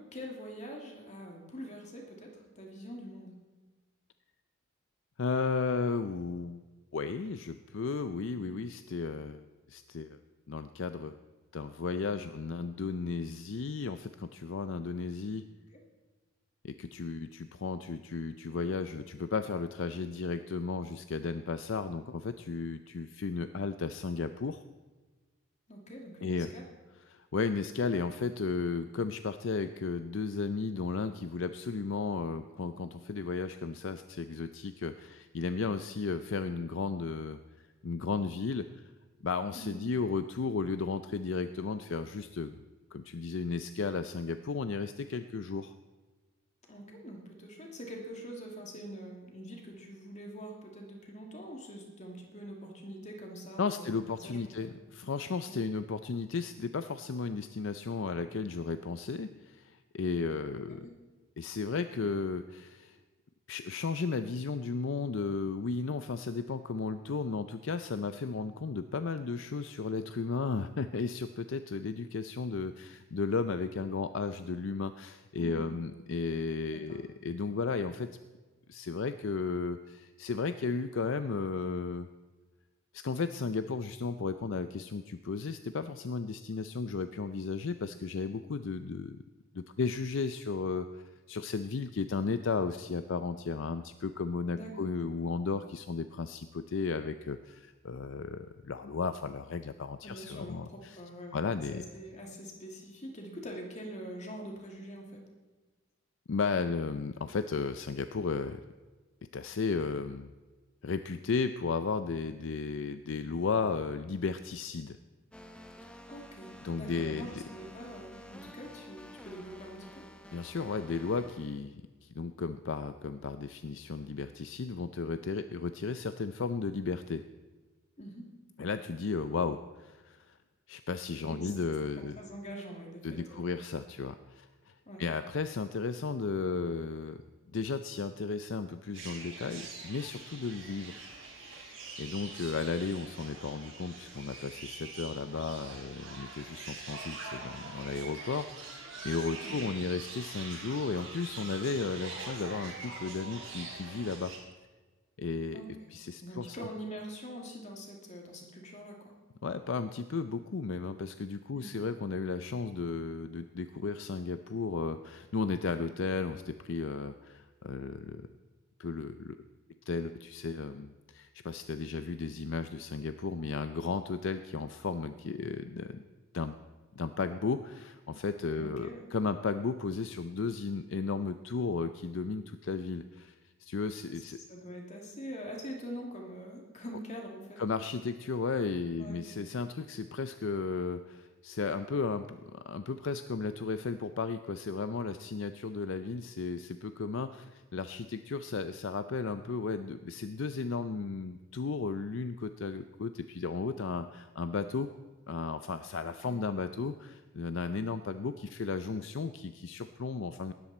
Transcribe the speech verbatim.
Quel voyage a bouleversé peut-être ta vision du monde? Heu, ou oui, je peux, oui, oui, oui, c'était, heu, c'était, heu, dans le cadre d'un voyage en Indonésie. En fait, quand tu vas en Indonésie OK. et que tu tu prends tu tu tu voyages, tu peux pas faire le trajet directement jusqu'à Denpasar, donc en fait, tu tu fais une halte à Singapour OK, donc une et heu escale? ouais, une escale et en fait, heu, comme je partais avec, heu, deux amis dont l'un qui voulait absolument, heu, quand quand on fait des voyages comme ça, c'est exotique, heu, il aime bien aussi, heu, faire une grande, heu, une grande ville. Bah, on s'est dit Mmh. au retour, au lieu de rentrer directement, de faire juste, heu, comme tu le disais, une escale à Singapour, on y est resté quelques jours. OK, donc plutôt chouette. C'est quelque chose enfin, c'est une, heu, une ville que tu voulais voir peut-être depuis longtemps ou c'est c'était un petit peu une opportunité comme ça, Non, c'était de passage l'opportunité. peut-être? Franchement, c'était une opportunité. C'était pas forcément une destination à laquelle j'aurais pensé et heu Mmh. et c'est vrai que ch changer ma vision du monde, heu, oui et non, enfin, ça dépend comment on le tourne, mais en tout cas, ça m'a fait me rendre compte de pas mal de choses sur l'être humain et sur peut-être l'éducation de de l'homme avec un grand H, de l'humain et Mmh. hem D'accord. et et donc voilà et en fait, c'est vrai que c'est vrai qu'il y a eu quand même, heu parce qu'en fait, Singapour, justement, pour répondre à la question que tu posais, c'était pas forcément une destination que j'aurais pu envisager parce que j'avais beaucoup de de de préjugés sur, heu, sur cette ville qui est un État aussi à part entière, hein, un petit peu comme Monaco, D'accord. heu, ou Andorre qui sont des principautés avec, heu heu, leurs lois, enfin leurs règles à part Ouais, entière. bien C'est sûr, leur vraiment, propre, heu, ouais, voilà c'est des assez assez spécifique et du coup, tu avais quel, heu, genre de préjugés, en fait? bah, hem, en fait, heu, Singapour, heu, est assez, hem, réputé pour avoir des des des lois, heu, liberticides. OK, Donc d'accord. des Non, je des savais pas, heu, en tout cas, tu tu peux développer un petit peu? Bien sûr, ouais, des lois qui qui donc comme par comme par définition de liberticide, vont te retérer retirer certaines formes de liberté. Mmh. Et là, tu te dis, heu: «Waouh, je sais pas si j'ai Oui, envie c'est c'est pas de très engageant, ouais, de de fait, heu, découvrir ça», tu vois? Et ouais. après, c'est intéressant de déjà de s'y intéresser un peu plus dans le détail, mais surtout de le vivre. Et donc, heu, à l'aller, on s'en est pas rendu compte puisqu'on a passé sept heures là-bas, heu, on était juste en transit dans dans l'aéroport et au retour, on y est resté cinq jours et en plus, on avait, heu, la chance d'avoir un couple d'amis qui qui vit là-bas et et OK. puis c'est Donc un toujours petit peu en sympa. immersion aussi dans cette, heu, dans cette culture-là, quoi? Ouais, pas un petit peu, beaucoup même, hein, parce que du coup, c'est vrai qu'on a eu la chance de de découvrir Singapour, heu, nous, on était à l'hôtel, on s'était pris, heu heu, le peu le le l'hôtel, tu sais, hem, je sais pas si tu as déjà vu des images de Singapour, mais il y a un grand hôtel qui est en forme qui est, heu, de d'un d'un paquebot, en fait, OK, heu, ouais. comme un paquebot posé sur deux in énormes tours, heu, qui dominent toute la ville. Si tu veux, c'est c'est Ça doit être assez, heu, assez étonnant comme, heu, comme cadre, en fait. comme architecture, ouais et mais Ouais. c'est c'est un truc, c'est presque, heu, c'est un peu un p un peu presque comme la tour Eiffel pour Paris, quoi. C'est vraiment la signature de la ville, c'est c'est peu commun. L'architecture, ça ça rappelle un peu, ouais, de c'est deux énormes tours, l'une côte à côte et puis en haut, tu as un un bateau, un enfin, ça a la forme d'un bateau, heu, d'un énorme paquebot qui fait la jonction, qui qui surplombe, enfin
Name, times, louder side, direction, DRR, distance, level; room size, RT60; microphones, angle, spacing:
voice 1, 0.0-3.3 8.5-8.6 15.7-15.8 25.7-26.6 39.5-39.8 46.7-54.7 55.5-55.6 60.5-60.9 75.4-75.7 76.7-77.0 94.5-94.9 100.0-101.4 101.7-105.2 116.1-120.0 128.0-128.3 131.2-131.5 132.2-133.5 134.9-135.0 149.4-149.9 155.5-155.9 156.2-159.1 161.5-161.7 178.5-179.0 184.1-184.2 184.5-187.6 189.0-189.2 206.3-206.4, equal, 35° left, 1 dB, 2.6 m, -44 dB
voice 2, 5.2-6.6 6.9-10.2 10.5-11.2 11.5-15.5 16.6-24.6 26.2-26.5 27.1-37.4 37.8-38.7 39.2-42.6 42.9-45.7 53.6-60.9 61.4-63.0 63.5-78.2 78.7-82.1 82.9-89.2 89.5-101.0 101.3-101.8 106.3-108.6 109.3-110.3 110.8-115.0 116.6-117.4 120.3-127.2 128.6-130.4 130.7-132.2 133.0-137.2 137.5-141.0 141.4-154.3 155.2-155.6 155.9-156.7 159.4-168.3 168.8-169.4 169.9-176.1 176.3-176.6 177.0-184.4 187.6-204.9 205.3-210.5, left 4 dB, 60° left, 11 dB, 0.5 m, -34 dB
sound 1, 115.3-121.6, equal, 5° left, 0.8 m, -51 dB
sound 2, 138.9-154.4, right 3 dB, 65° right, 4.7 m, -44 dB
18.0 x 13.0 x 4.3 m, 1.3 s
head